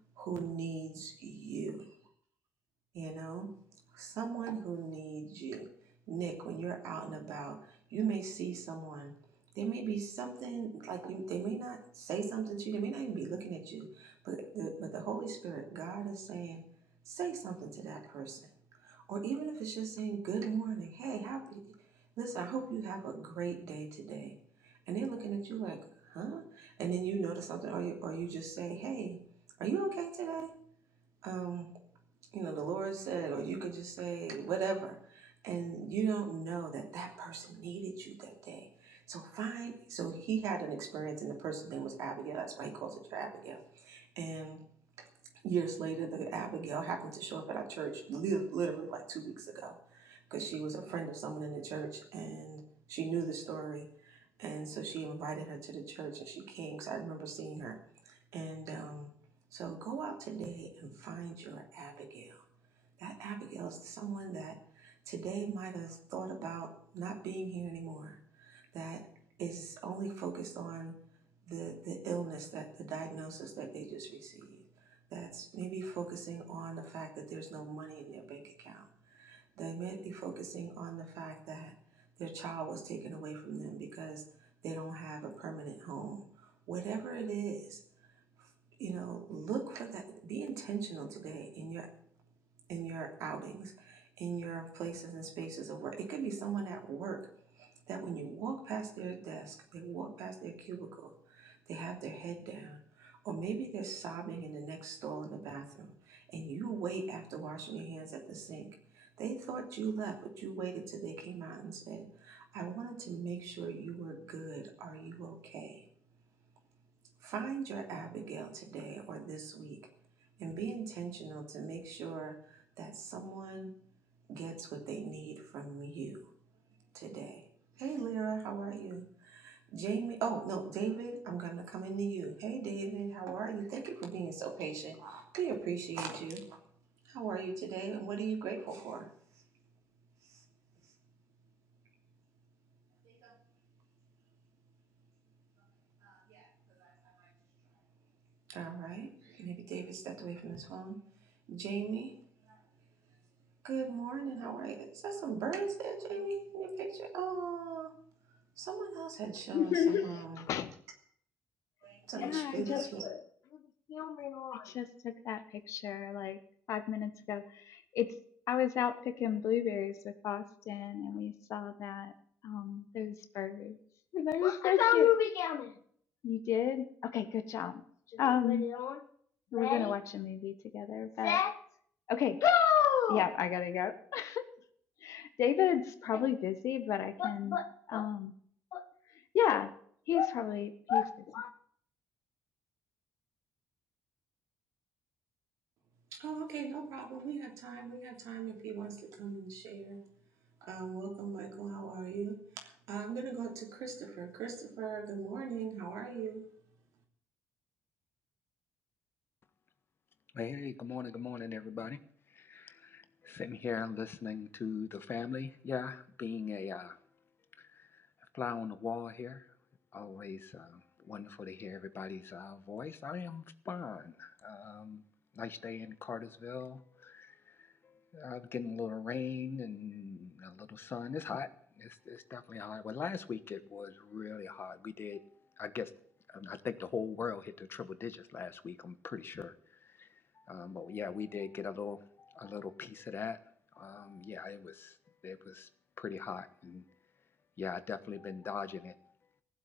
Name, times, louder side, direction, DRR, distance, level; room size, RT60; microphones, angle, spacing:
voice 1, 0.2-1.9 2.9-3.5 3.9-5.7 6.1-9.1 9.5-16.6 17.1-18.5 18.8-21.7 22.2-24.3 24.6-29.2 29.6-30.5 31.2-31.7 32.3-44.6 45.0-45.1 45.4-52.6 52.9-57.8 58.0-59.1 59.5-62.4 63.0-69.0 69.4-71.0 71.5-74.6 75.1-81.7 82.2-84.2 84.6-87.8 88.8-91.9 92.7-97.2 97.6-115.8 117.2-119.8 120.4-123.7 124.3-126.2 126.9-127.4 127.8-136.6 137.0-139.1 140.2-140.4 143.0-143.3 146.0-146.5 146.8-146.9 147.2-147.3 148.5-151.0 151.5-152.1 152.5-152.6 153.6-157.9 158.6-160.4 161.8-163.1 196.1-200.0 200.6-206.5, right 5 dB, 85° right, 3 dB, 3.1 m, -40 dB
voice 2, 159.5-160.2 160.5-160.7 162.2-163.2 163.9-166.4 166.7-168.1 168.5-172.1 172.4-173.8 174.1-175.7 176.2-177.8 178.1-179.0 179.5-181.6 182.1-184.4 185.0-188.3 188.7-188.8 189.3-189.7 190.1-191.5, left 9 dB, 70° left, 11 dB, 1.3 m, -31 dB
voice 3, 210.3-212.0 212.3-217.0 217.6-218.1 218.3-219.5 219.9-225.0 225.3-231.5 231.8-235.2 235.6-235.9 236.3-243.4 243.7-245.7 246.0-246.8 247.6-249.0, left 6 dB, 45° left, 13 dB, 1.2 m, -41 dB
15.5 x 7.8 x 9.1 m, 0.62 s
cardioid pair, 90°, 5 cm